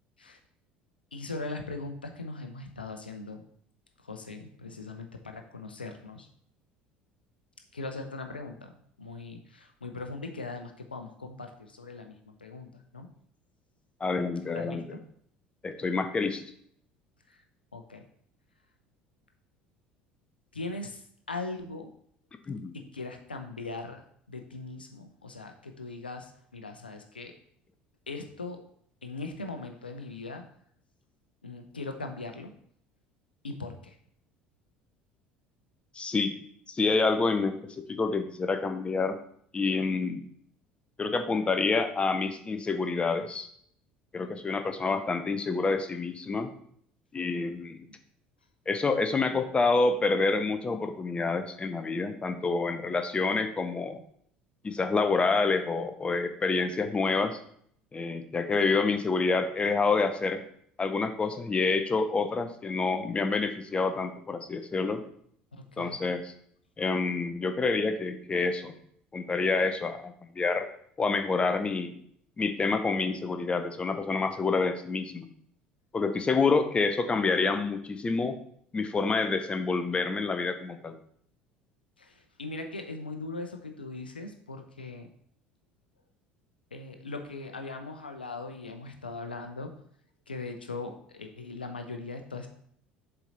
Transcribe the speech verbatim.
Y sobre las preguntas que nos hemos estado haciendo, José, precisamente para conocernos, quiero hacerte una pregunta muy, muy profunda y que además que podamos compartir sobre la misma pregunta, ¿no? Adelante, adelante. Estoy más que listo. Ok. ¿Tienes algo que quieras cambiar de ti mismo? O sea, que tú digas, mira, ¿sabes qué? Esto, en este momento de mi vida, quiero cambiarlo. ¿Y por qué? Sí, sí hay algo en específico que quisiera cambiar y um, creo que apuntaría a mis inseguridades. Creo que soy una persona bastante insegura de sí misma y eso, eso me ha costado perder muchas oportunidades en la vida, tanto en relaciones como quizás laborales o, o de experiencias nuevas, eh, ya que debido a mi inseguridad he dejado de hacer algunas cosas y he hecho otras que no me han beneficiado tanto, por así decirlo. Entonces, um, yo creería que, que eso, apuntaría a eso, a cambiar o a mejorar mi, mi tema con mi inseguridad, de ser una persona más segura de sí misma. Porque estoy seguro que eso cambiaría muchísimo mi forma de desenvolverme en la vida como tal. Y mira que es muy duro eso que tú dices, porque eh, lo que habíamos hablado y hemos estado hablando, que de hecho eh, la mayoría de todas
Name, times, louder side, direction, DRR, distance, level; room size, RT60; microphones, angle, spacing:
voice 1, 1.1-3.4 4.0-6.3 7.7-8.7 9.0-13.1 14.5-15.0 17.3-17.4 17.7-18.0 20.5-21.9 22.7-24.0 24.3-27.3 28.1-28.6 29.0-30.4 31.4-32.5 33.4-33.9 65.5-66.0 82.0-85.1 86.7-89.7 90.3-92.5, left 3 dB, 80° left, 6 dB, 0.7 m, -40 dB
voice 2, 14.0-14.8 15.6-16.4 22.5-22.7 35.9-36.4 36.7-39.2 39.5-40.2 41.0-43.5 44.1-46.5 47.1-47.8 48.7-54.0 54.6-57.4 57.9-60.4 60.8-65.0 65.8-66.3 66.8-68.7 69.1-70.7 71.0-71.9 72.4-75.3 75.9-78.3 78.7-81.0, left 4 dB, 20° left, 8 dB, 0.8 m, -28 dB
6.9 x 4.5 x 4.0 m, 0.66 s
figure-of-eight pair, 65°, 5 cm